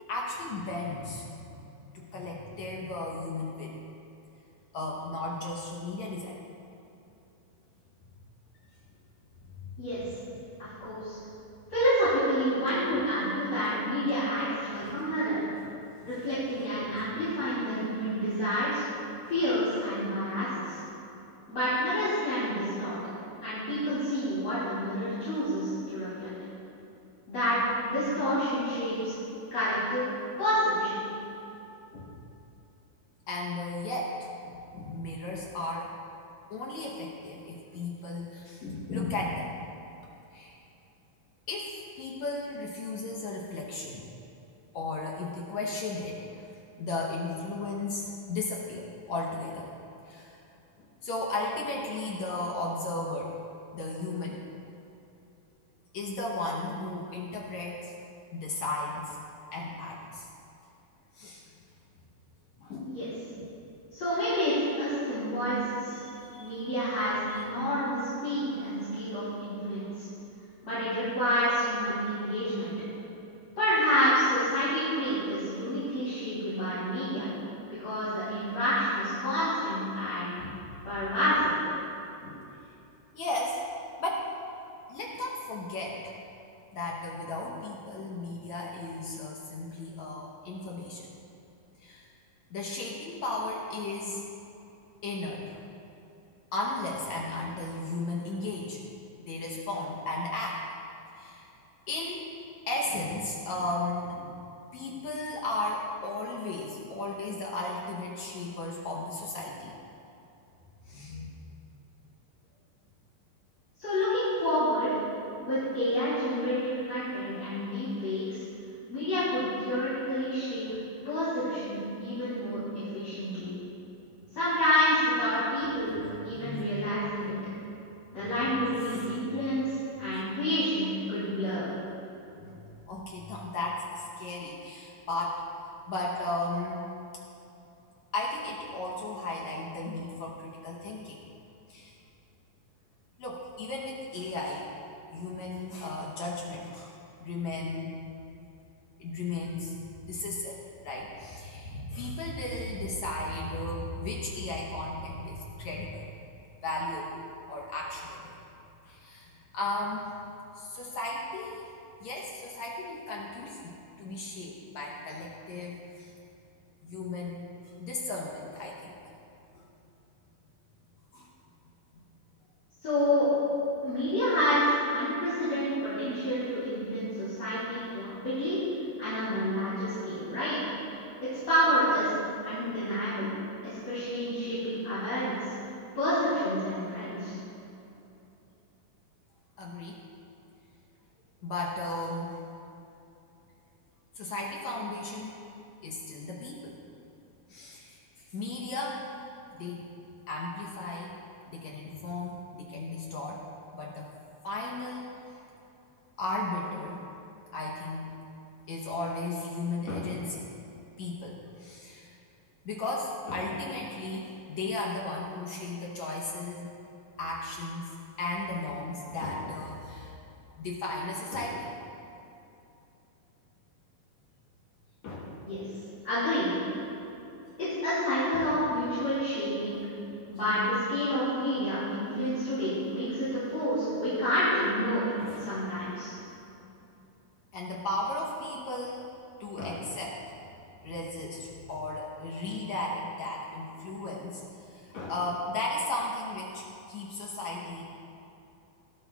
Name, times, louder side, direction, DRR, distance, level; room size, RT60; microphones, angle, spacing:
voice 1, 0.1-3.8 4.7-6.4 9.6-9.8 10.6-10.7 14.8-15.1 15.6-16.2 31.9-32.2 33.3-35.9 36.5-39.5 40.3-40.6 41.5-44.1 44.7-46.4 46.8-49.7 50.0-50.4 50.8-53.4 53.7-54.4 55.9-57.9 58.3-59.2 59.5-60.3 61.1-61.5 62.6-63.0 63.3-63.5 65.9-66.6 67.3-67.4 80.4-80.5 82.2-82.6 83.1-83.6 84.0-84.3 84.9-86.1 86.7-91.1 91.8-92.1 92.5-94.2 95.0-95.6 96.5-98.8 99.3-100.7 101.2-101.5 101.9-102.3 102.7-104.3 104.7-109.8 110.9-111.5 126.0-127.1 128.2-128.3 128.8-129.3 132.4-132.6 132.9-135.4 135.9-136.9 138.1-141.2 141.7-142.0 143.2-144.7 145.1-147.0 147.2-148.0 149.0-149.8 150.0-156.1 156.6-158.4 158.8-160.1 160.6-161.7 162.0-166.1 166.8-167.4 167.8-169.0 169.5-169.6 171.1-171.3 189.6-190.0 191.4-192.4 194.2-195.5 195.8-196.8 197.5-199.0 199.5-199.8 200.3-201.2 201.5-203.4 203.7-204.1 204.4-205.1 206.2-207.0 207.5-208.2 208.7-210.5 211.0-212.2 212.7-216.7 217.2-220.2 220.6-221.7 225.0-225.5 228.3-228.6 235.2-235.6 237.5-239.1 239.4-240.4 240.8-247.8, left 2 dB, 70° left, -2 dB, 1.8 m, -35 dB
voice 2, 10.8-11.2 11.7-15.4 16.0-18.8 19.3-20.8 21.5-23.0 23.4-26.3 27.3-29.1 29.5-30.0 30.4-31.1 62.9-63.1 63.9-66.0 66.4-70.1 70.6-72.7 73.6-77.2 77.7-80.3 80.8-81.5 113.8-115.0 115.4-118.4 118.9-120.7 121.0-123.5 124.3-125.9 126.2-127.4 128.1-131.7 172.8-173.3 173.8-178.6 179.0-180.6 180.9-182.2 182.4-183.3 183.6-185.4 186.0-187.4 225.4-225.6 226.0-226.5 227.6-229.8 230.3-235.1 235.4-236.1, equal, 45° left, -13 dB, 4.2 m, -29 dB
18.5 x 12.5 x 2.4 m, 2.8 s
omnidirectional pair, 4.3 m